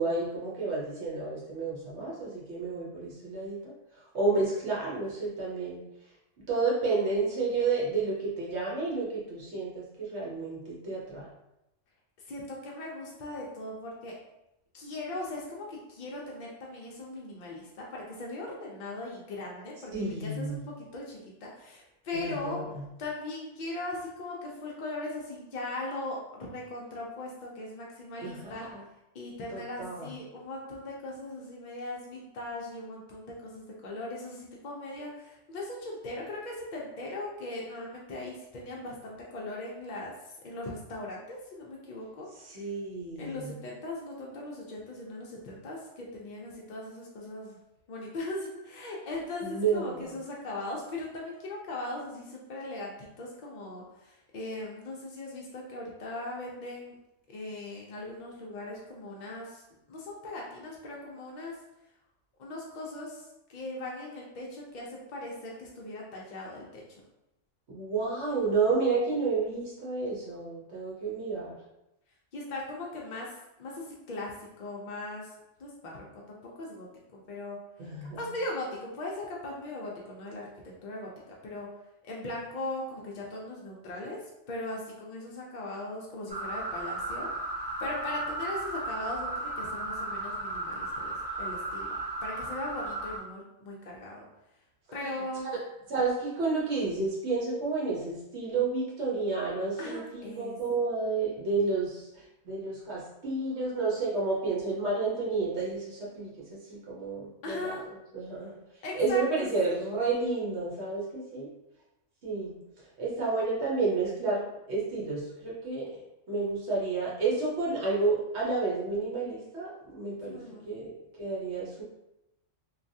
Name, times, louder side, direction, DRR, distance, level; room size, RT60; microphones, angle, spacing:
voice 1, 0.0-3.7 4.1-5.8 6.5-11.3 19.9-20.6 22.1-22.6 28.2-28.4 28.7-28.8 29.5-30.1 42.4-43.5 49.4-50.1 67.7-71.5 77.8-78.3 95.4-95.6 95.9-107.7 108.1-108.6 109.0-111.5 112.2-112.5 113.0-114.4 114.7-116.0 116.3-121.8, right 3 dB, 60° right, -5 dB, 1.1 m, -31 dB
voice 2, 12.2-14.2 14.7-22.6 23.0-28.7 29.1-42.7 43.2-47.6 47.9-57.0 57.3-61.6 62.4-67.0 72.3-75.3 75.6-76.9 77.1-81.7 82.0-87.3 87.6-91.9 92.2-94.3 94.5-94.6 94.9-95.5 99.8-100.6 107.4-107.8 108.8-109.8 120.2-120.7, left 2 dB, 65° left, -3 dB, 0.4 m, -39 dB
sound 1, 86.3-93.2, right 2 dB, 35° right, 1.2 m, -35 dB
3.2 x 2.3 x 2.6 m, 0.89 s
omnidirectional pair, 1.3 m